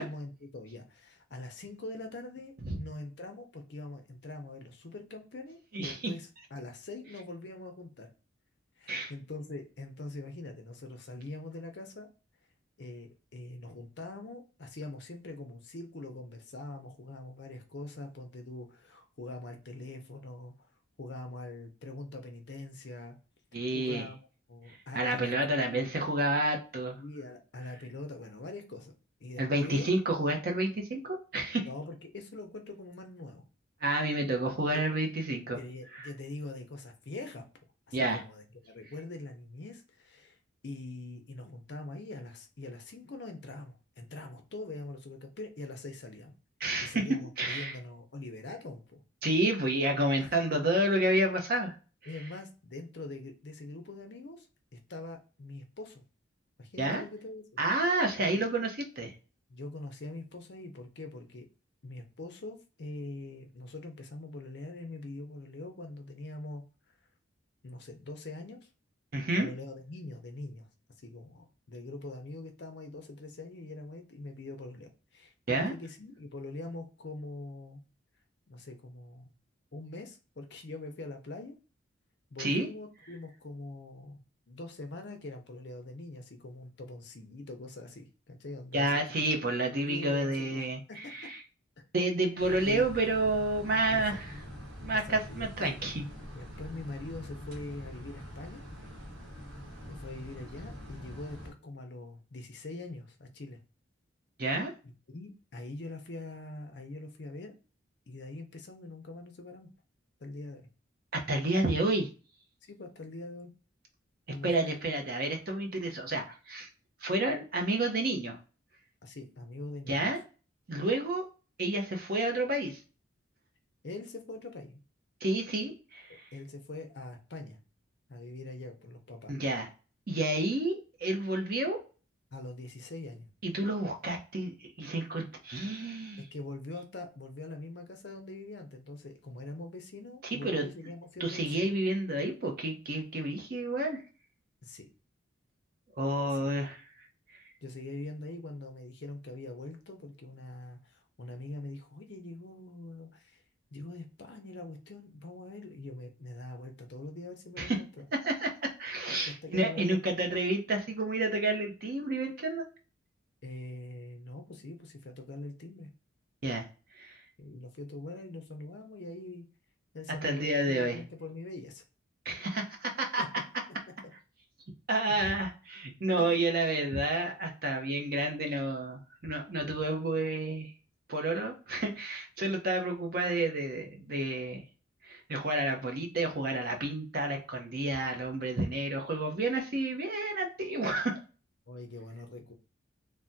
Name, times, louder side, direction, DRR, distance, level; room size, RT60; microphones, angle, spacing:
voice 1, 0.0-8.1 8.8-12.1 12.8-20.7 21.0-23.2 23.7-24.2 24.5-25.3 25.7-26.0 27.0-28.9 29.2-29.9 31.6-33.5 34.7-34.8 35.6-37.4 37.9-40.4 40.6-46.4 46.8-49.0 50.2-50.4 52.1-54.5 54.7-56.0 56.6-57.6 59.5-61.5 61.8-66.6 67.6-68.6 69.4-70.7 71.0-77.8 78.5-79.3 79.7-81.6 82.3-84.2 84.5-89.0 89.9-91.2 91.8-91.9 92.6-92.9 93.9-94.2 95.1-95.7 96.3-98.6 99.9-103.6 105.1-107.6 108.1-109.7 110.2-110.7 112.7-113.5 114.3-114.8 119.0-120.1 123.8-124.8 126.3-127.6 128.1-129.3 132.3-133.3 136.3-141.7 144.6-144.9 147.6-153.4 153.7-158.0 159.3-160.0 163.4-165.9 167.4-169.5 169.9-171.8 173.2-173.3 176.2-176.3 191.7-192.5, left 2 dB, 55° left, 5 dB, 0.6 m, -43 dB
voice 2, 23.5-24.1 24.9-27.0 29.4-31.7 33.8-35.6 35.9-36.0 37.9-38.2 46.6-47.1 47.4-47.8 49.2-51.8 56.8-57.0 57.6-59.1 69.1-69.5 75.5-75.7 82.4-82.7 88.7-91.4 91.9-94.3 94.8-96.0 104.4-104.7 111.1-112.1 114.4-116.7 117.0-118.4 119.9-120.2 120.7-121.2 121.6-122.8 125.2-126.1 129.3-129.7 130.1-130.8 131.0-131.8 133.4-136.2 140.2-140.7 141.2-144.0 146.0-146.8 157.6-157.8 158.2-162.6 166.4-166.7 167.0-167.1 170.2-171.0 172.3-173.2 174.9-180.7 181.1-184.6 185.1-191.2, right 1 dB, 45° right, 3 dB, 0.6 m, -30 dB
sound 1, 92.4-101.5, equal, 85° right, 1.1 m, -45 dB
3.4 x 2.1 x 2.6 m, 0.35 s
head